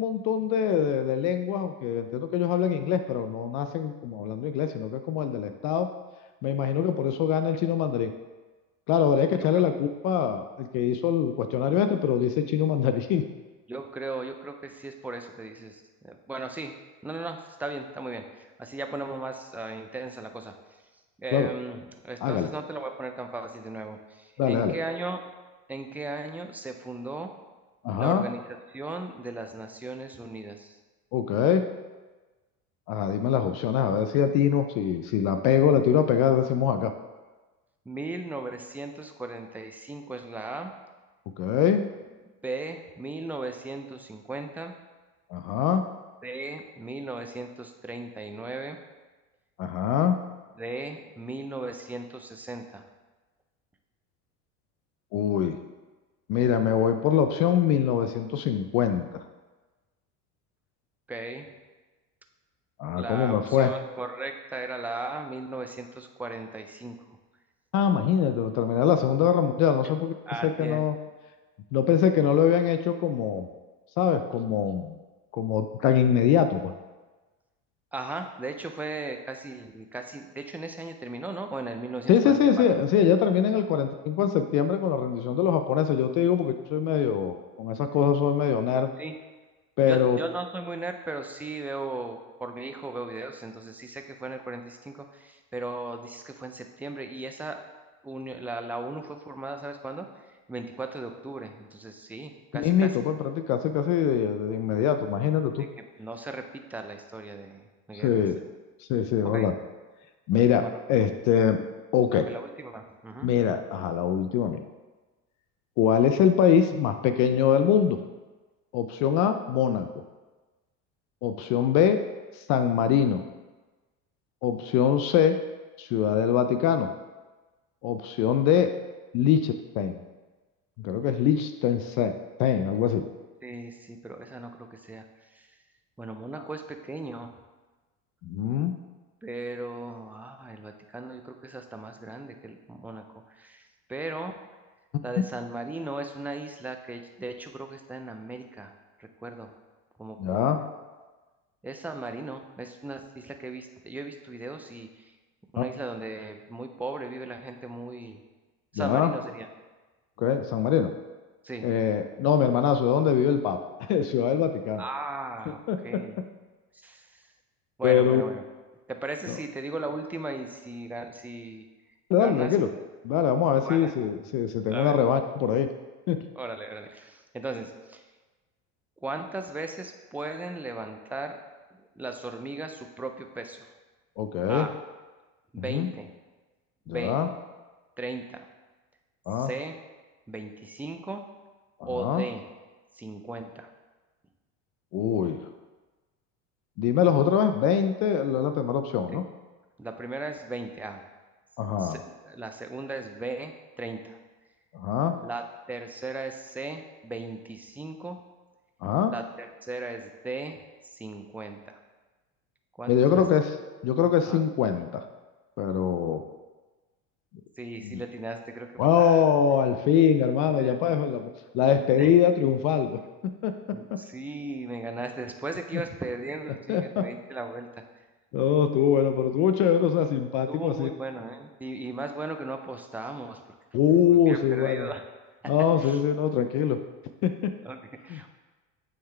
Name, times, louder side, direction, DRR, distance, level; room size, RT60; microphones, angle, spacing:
voice 1, 0.0-5.9 6.4-8.1 8.9-13.2 21.3-21.5 22.2-22.5 24.4-24.7 27.8-28.2 31.1-31.6 32.9-36.9 41.4-41.9 45.3-45.9 49.6-50.2 55.1-55.6 56.3-59.1 62.8-63.7 67.7-70.1 70.4-71.0 71.7-73.5 74.0-75.0 75.3-76.7 82.1-88.9 89.8-90.2 102.5-105.6 107.9-108.4 108.9-109.5 110.3-111.6 111.9-112.3 113.2-114.6 115.8-118.0 118.7-119.9 121.2-122.0 122.5-123.2 124.4-125.4 125.8-126.9 127.8-128.7 129.1-130.0 130.8-133.0 138.2-138.7 150.2-150.6 155.6-155.7 158.8-159.1 160.2-160.9 161.6-163.6 163.9-164.8 165.7-166.2 167.8-168.2 169.3-169.4 172.1-172.7 173.0-175.7 176.1-176.2 184.2-184.7 185.6-185.9 186.9-187.3 189.3-189.5 191.8-192.2 194.9-195.4 196.8-199.2 201.6-202.0 204.7-205.2 208.8-209.1 212.9-213.5 213.8-215.0 215.6-216.2 217.8-218.0 218.8-221.3 221.5-223.6 223.9-224.0 225.7-225.8 226.7-227.1 228.3-230.9 233.7-234.9 235.5-236.8 237.2-237.5 238.1-238.2, left 9 dB, 55° left, 9 dB, 0.4 m, -23 dB
voice 2, 9.5-9.9 13.7-16.7 17.0-20.5 21.2-21.8 22.0-25.3 25.7-27.3 28.0-28.4 28.7-30.8 37.9-40.7 42.3-44.7 46.2-48.8 50.6-52.8 61.1-61.5 62.9-67.0 70.3-70.8 77.9-82.6 83.6-83.7 89.0-89.1 89.8-97.6 98.0-103.0 105.6-105.7 106.0-108.2 109.2-109.5 110.6-110.8 112.1-113.3 133.4-135.0 135.3-135.5 136.0-137.3 139.2-144.4 145.0-148.7 149.0-149.5 150.0-150.6 151.6-155.1 155.5-158.2 158.7-159.5 161.4-161.7 164.8-165.6 165.8-166.2 166.7-167.2 167.8-168.4 168.9-171.6 172.2-172.8 173.6-174.2 174.7-175.0 176.4-178.0 179.0-181.4 182.0-183.6 184.5-184.8 185.5-186.1 186.9-187.2 188.0-188.5 189.3-189.8 190.3-191.2 191.9-192.4 192.9-193.7 199.1-199.2 199.8-201.0 201.6-204.2 205.1-208.2 209.1-210.6 210.9-211.8 212.8-213.2 213.6-213.9 214.3-214.4 217.6-219.2 220.6-220.8 222.0-222.1 223.7-227.8 230.5-233.4 233.7-233.8 234.1-235.0 235.8-236.0 237.6-238.3, right 2 dB, 5° right, 5 dB, 0.4 m, -37 dB
8.7 x 3.6 x 3.3 m, 1.2 s
supercardioid pair, 115°, 34 cm